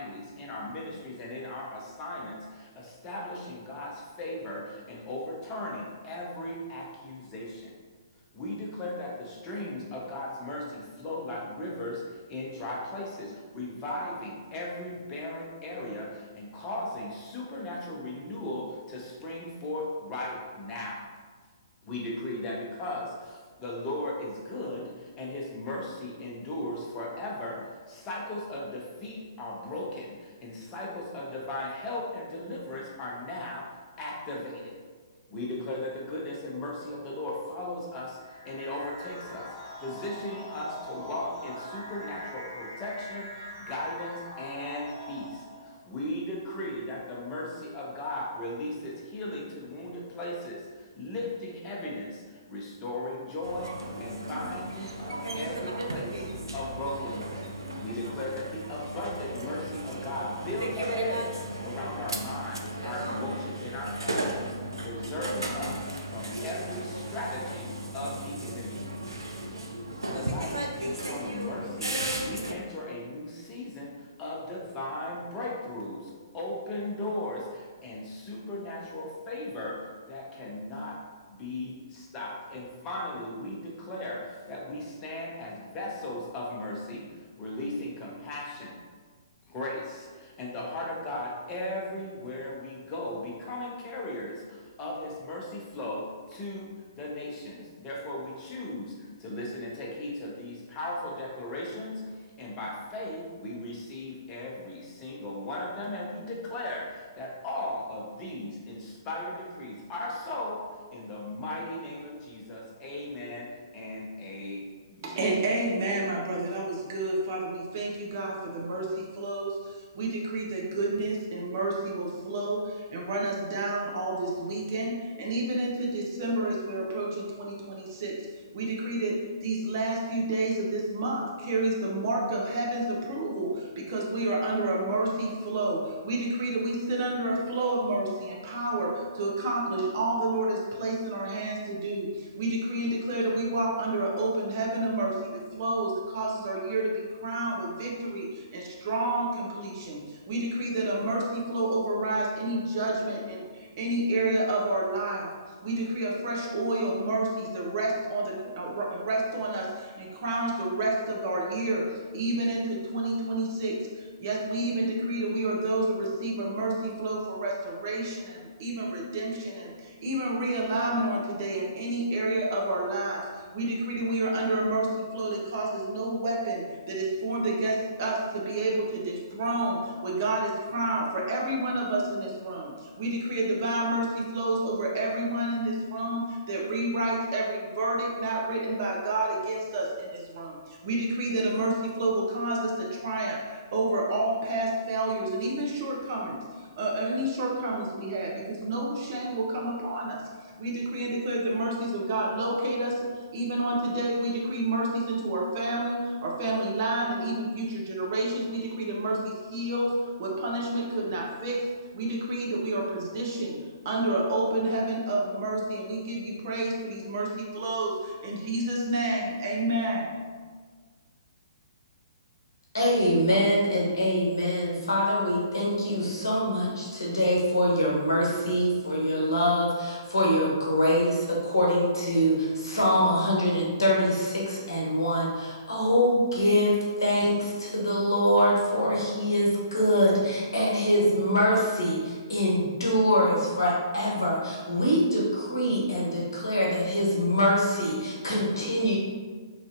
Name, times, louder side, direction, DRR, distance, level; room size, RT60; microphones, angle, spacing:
voice 1, 0.0-7.7 8.3-21.0 21.8-34.8 35.3-56.2 56.5-57.2 57.8-65.8 66.1-67.7 67.9-68.8 70.1-81.0 81.3-88.8 89.5-110.6 110.9-115.3, left 1 dB, 25° left, -3 dB, 0.6 m, -37 dB
sound 1, 38.2-45.8, equal, 5° right, 1.1 m, -43 dB
sound 2, 53.4-72.5, right 1 dB, 85° right, 0.3 m, -35 dB
voice 2, 115.0-128.2 128.5-155.3 155.6-200.2 200.6-209.9 210.2-211.6 211.9-213.6 213.8-220.1, right 2 dB, 45° right, -2 dB, 0.6 m, -29 dB
voice 3, 222.7-249.0, equal, 70° left, -4 dB, 0.9 m, -24 dB
3.2 x 2.5 x 2.5 m, 1.5 s
figure-of-eight pair, 125°, 2 cm